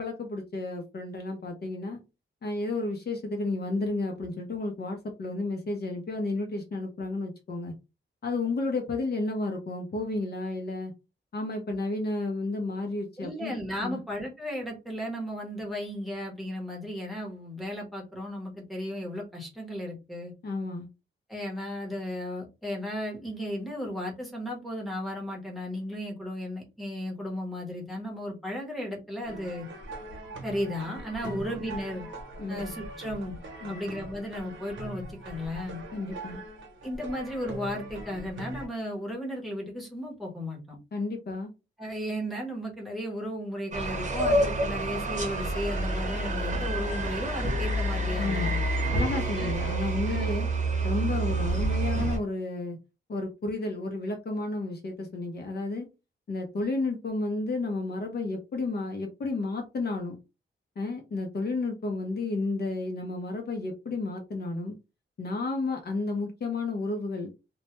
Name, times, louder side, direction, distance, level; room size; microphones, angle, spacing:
voice 1, 0.0-2.0 2.4-7.7 8.2-10.9 11.3-14.0 20.4-20.9 31.2-31.4 32.4-32.6 33.6-33.8 35.9-36.4 40.9-41.5 48.2-48.5 48.8-50.5 50.8-52.8 53.1-55.9 56.3-60.2 60.8-64.8 65.2-67.3, left 3 dB, 55° left, 0.6 m, -32 dB
voice 2, 13.2-20.3 21.3-29.7 30.4-32.1 32.5-33.4 33.7-35.8 36.8-40.8 41.8-48.6 49.4-49.5 50.1-50.3, left 1 dB, ahead, 0.8 m, -35 dB
Darj Rhythm+San'a, 29.2-38.7, right 2 dB, 70° right, 0.8 m, -41 dB
Garbage Truck Hydraulic Arm, 43.7-52.2, right 1 dB, 35° right, 0.8 m, -28 dB
2.2 x 2.1 x 2.9 m
wide cardioid pair, 160°, 20 cm